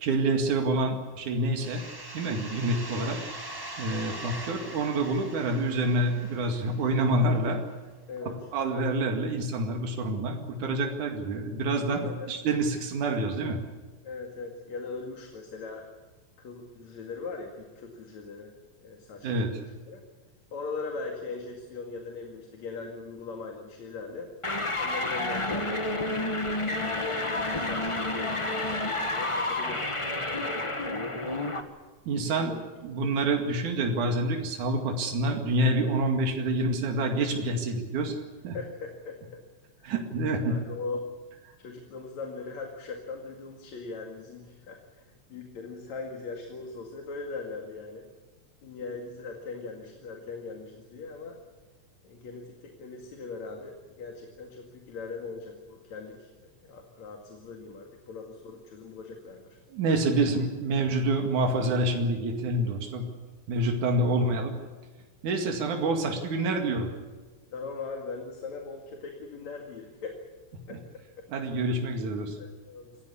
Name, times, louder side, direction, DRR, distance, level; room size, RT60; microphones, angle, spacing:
voice 1, 0.0-1.8 2.1-3.2 3.8-7.6 8.5-13.6 19.2-19.5 32.1-32.5 32.8-38.2 38.4-38.6 39.8-40.6 59.7-63.1 63.5-64.5 65.2-66.9 70.7-70.8 71.3-72.4, right 2 dB, 80° right, 3 dB, 3.7 m, -27 dB
sound 1, 1.6-7.1, right 1 dB, 10° right, 1.1 m, -42 dB
voice 2, 12.0-12.3 14.0-15.9 16.4-18.5 18.8-19.3 19.6-20.0 20.5-24.3 24.8-26.1 26.6-30.0 32.1-32.6 33.0-33.1 38.5-39.4 39.8-39.9 40.5-41.0 41.6-48.1 48.6-51.4 52.0-59.6 60.1-60.3 64.0-64.1 65.5-65.6 67.5-70.2 70.7-71.2 72.4-73.0, left 4 dB, 65° left, 2 dB, 3.4 m, -40 dB
sound 2, 24.4-31.6, left 2 dB, 25° left, 0.6 m, -30 dB
26.5 x 16.5 x 8.4 m, 1.3 s
omnidirectional pair, 3.4 m